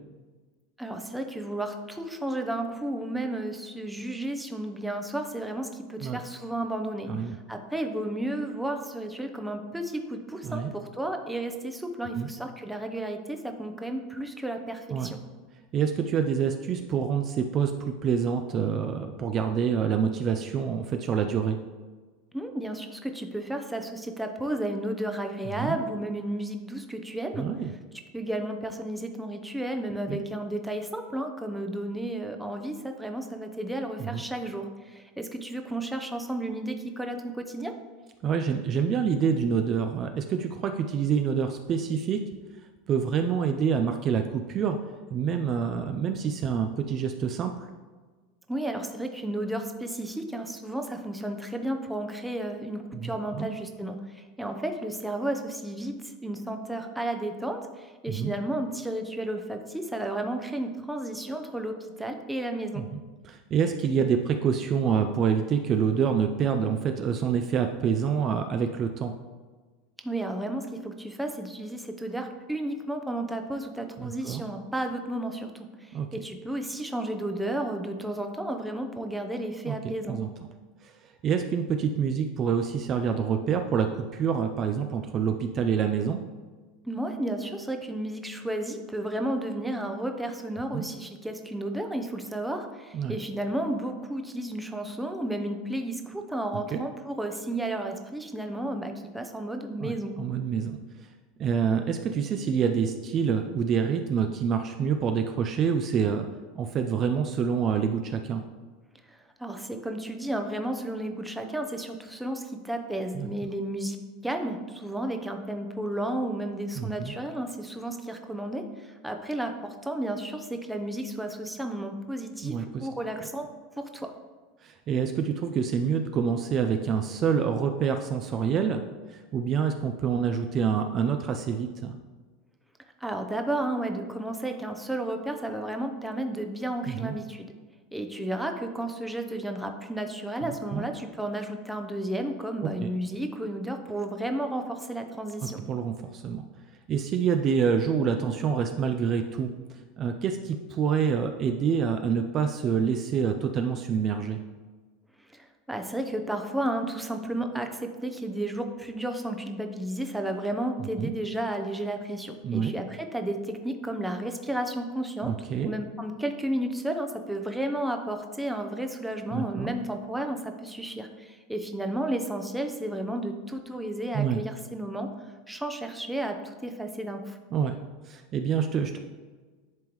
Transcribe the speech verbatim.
Alors c'est vrai que vouloir tout changer d'un coup ou même, heu, se juger si on oublie un soir, c'est vraiment ce qui peut te Ouais, faire souvent abandonner. carrément. Après, il vaut mieux voir ce rituel comme un petit coup de pouce, hein, Ouais. pour toi et rester souple, hein. Il faut Mmh. savoir que la régularité, ça compte quand même plus que la Ouais. perfection. Et est-ce que tu as des astuces pour rendre ces pauses plus plaisantes, heu, pour garder, heu, la motivation, en fait, sur la durée? Mmh, bien sûr, ce que tu peux faire, c'est associer ta pause à une odeur Mmh. agréable ou même une musique douce que tu aimes. Ouais, Tu peux également personnaliser ton rituel, même OK. avec un détail simple, hein, comme donner euh, envie. Ça, vraiment, ça va t'aider à le refaire Mmh. chaque jour. Est-ce que tu veux qu'on cherche ensemble une idée qui colle à ton quotidien? Ouais, j'aime j'aime bien l'idée d'une odeur. Heu, est-ce que tu crois qu'utiliser une odeur spécifique peut vraiment aider à marquer la coupure, même, heu, même si c'est un petit geste simple? Oui, alors c'est vrai qu'une odeur spécifique, hein, souvent, ça fonctionne très bien pour ancrer euh, une coupure Mmh. mentale, justement. Et en fait, le cerveau associe vite une senteur à la détente. Et Mmh. finalement, un petit rituel olfactif, ça va vraiment créer une transition entre l'hôpital et la maison. Mmh. Et est-ce qu'il y a des précautions, heu, pour éviter que l'odeur ne perde, en fait, heu, son effet apaisant, heu, avec le temps? Oui, alors vraiment, ce qu'il faut que tu fasses, c'est d'utiliser cette odeur uniquement pendant ta pause ou ta transition, D'accord. hein, pas à d'autres moments surtout. Et OK. tu peux aussi changer d'odeur euh, de temps en temps, hein, vraiment pour garder l'effet OK, de temps apaisant. en temps. Et est-ce qu'une petite musique pourrait aussi servir de repère pour la coupure, heu, par exemple entre l'hôpital et la maison? Ouais, bien sûr, c'est vrai qu'une musique choisie peut vraiment devenir un repère sonore Mmh. aussi efficace qu'une odeur, il faut le savoir. Et Ouais. finalement, beaucoup utilisent une chanson ou même une playlist courte, hein, en OK. rentrant pour euh, signaler à leur esprit finalement bah, qu'ils passent en mode Ouais, maison. en mode maison. Heu, est-ce que tu sais s'il y a des styles ou des rythmes qui marchent mieux pour décrocher ou c'est, heu, en fait vraiment selon, heu, les goûts de chacun? Alors c'est comme tu le dis, hein, vraiment selon les goûts de chacun, c'est surtout selon ce qui t'apaise. Mais D'accord. les musiques calmes, souvent avec un tempo lent ou même des sons Mmh. naturels, hein, c'est souvent ce qui est recommandé. Après, l'important, bien sûr, c'est que la musique soit associée à un moment Ouais, positif ou positif. relaxant pour toi. Et est-ce que tu trouves que c'est mieux de commencer avec un seul repère sensoriel ou bien est-ce qu'on peut en ajouter un un autre assez vite? Alors d'abord, hein, ouais, de commencer avec un seul repère, ça va vraiment te permettre de bien ancrer Mmh. l'habitude. Et tu verras que quand ce geste deviendra plus naturel, à ce D'accord. moment-là, tu peux en ajouter un deuxième, comme bah, une OK. musique ou une odeur, pour vraiment renforcer la transition. OK, pour le renforcement. Et s'il y a des, heu, jours où la tension reste malgré tout, heu, qu'est-ce qui pourrait, heu, aider à à ne pas se laisser, heu, totalement submerger? Bah, c'est vrai que parfois, hein, tout simplement accepter qu'il y ait des jours plus durs sans culpabiliser, ça va vraiment t'aider Mmh. déjà à alléger la pression. Et puis Ouais. après, tu as des techniques comme la respiration consciente ou OK, même prendre quelques minutes seul, hein, ça peut vraiment apporter un vrai soulagement, euh, d'accord. même temporaire, hein, ça peut suffire. Et finalement, l'essentiel, c'est vraiment de t'autoriser à Ouais, accueillir ces moments sans chercher à tout effacer d'un coup. ouais. Eh bien, je te je te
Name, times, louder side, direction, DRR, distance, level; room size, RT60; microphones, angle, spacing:
voice 1, 0.8-15.2 22.3-27.5 28.1-37.7 48.5-56.0 56.2-62.8 70.0-80.2 86.8-100.1 109.1-114.0 114.2-122.5 122.8-123.5 123.8-124.1 133.0-137.5 137.9-145.6 155.3-165.3 165.6-177.4, right 1 dB, 5° right, 4 dB, 0.7 m, -33 dB
voice 2, 15.7-21.6 25.5-25.8 27.3-27.7 30.1-30.2 34.0-34.2 38.2-42.2 42.9-44.8 45.1-47.7 52.9-53.5 58.1-58.3 62.7-62.8 63.2-69.1 74.0-74.4 75.9-76.1 79.6-79.8 80.1-80.3 80.8-86.2 90.7-90.9 92.9-93.2 96.7-96.8 99.8-101.1 101.4-106.3 106.5-108.4 113.1-113.3 116.8-117.1 122.4-122.9 124.6-128.8 129.1-132.0 136.8-137.1 140.4-140.9 142.8-142.9 145.4-146.4 146.9-154.4 161.0-161.1 162.4-162.7 165.2-165.7 169.3-169.7 174.1-174.4 177.5-177.8 178.1-179.0, right 7 dB, 35° right, 6 dB, 0.4 m, -27 dB
10.5 x 3.6 x 3.1 m, 1.4 s
supercardioid pair, 125°, 0 cm